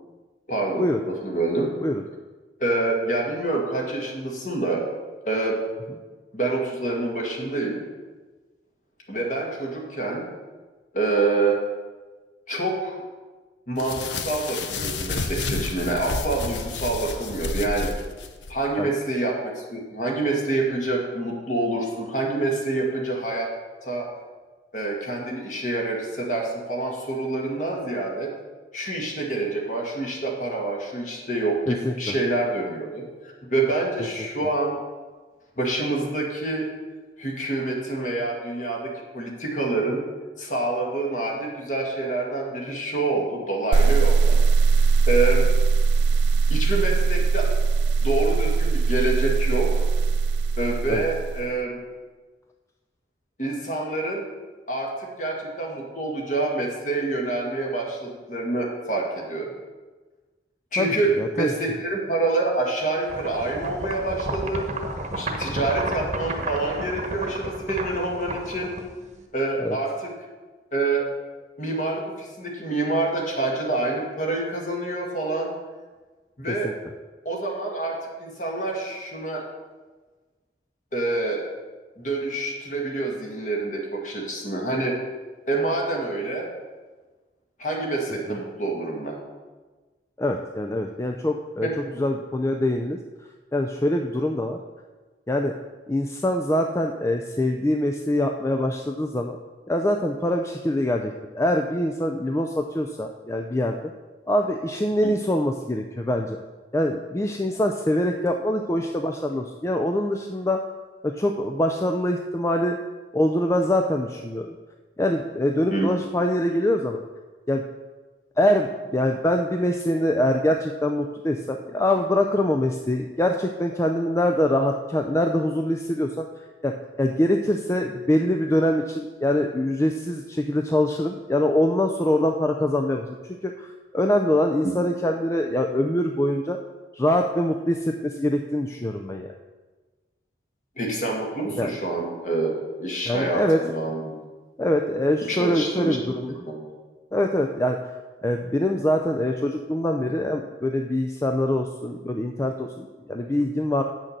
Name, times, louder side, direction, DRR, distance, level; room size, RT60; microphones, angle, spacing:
voice 1, 0.5-1.8 2.6-4.8 5.2-5.6 6.3-7.8 9.1-10.3 10.9-11.6 12.5-13.0 13.7-17.9 18.5-23.5 23.8-24.1 24.7-28.3 28.7-34.8 35.6-36.7 37.2-40.0 40.4-44.4 45.1-45.4 46.5-47.5 48.0-49.8 50.6-51.8 53.4-54.2 54.7-59.5 60.7-64.6 65.1-68.7 69.3-70.1 70.7-71.1 71.6-75.5 76.4-76.7 77.2-79.4 80.9-81.4 82.0-85.0 85.5-86.5 87.6-89.2 91.6-91.7 105.0-105.1 115.7-115.9 134.6-134.7 140.8-144.1 145.3-146.0 146.4-146.6, right 2 dB, 45° left, -1 dB, 2.0 m, -27 dB
sound 1, 13.8-18.5, left 3 dB, 85° left, 0.8 m, -30 dB
voice 2, 31.7-32.1 50.9-51.0 60.8-61.5 69.6-69.8 76.6-76.7 90.2-91.7 91.9-93.0 93.5-94.6 95.3-95.5 95.9-99.4 99.7-103.8 104.3-106.4 106.7-110.6 111.0-112.8 113.1-114.6 115.0-117.0 117.5-117.6 118.4-126.3 126.6-126.7 127.0-133.1 133.4-136.6 136.9-139.3 141.5-141.7 143.1-143.6 144.6-146.3 147.1-147.8 148.2-153.8, left 1 dB, 15° left, 3 dB, 0.4 m, -24 dB
sound 2, 43.7-51.5, right 4 dB, 80° right, 0.4 m, -20 dB
Wobbly sound, 63.1-69.2, right 2 dB, 40° right, 1.1 m, -31 dB
8.7 x 6.3 x 6.6 m, 1.3 s
head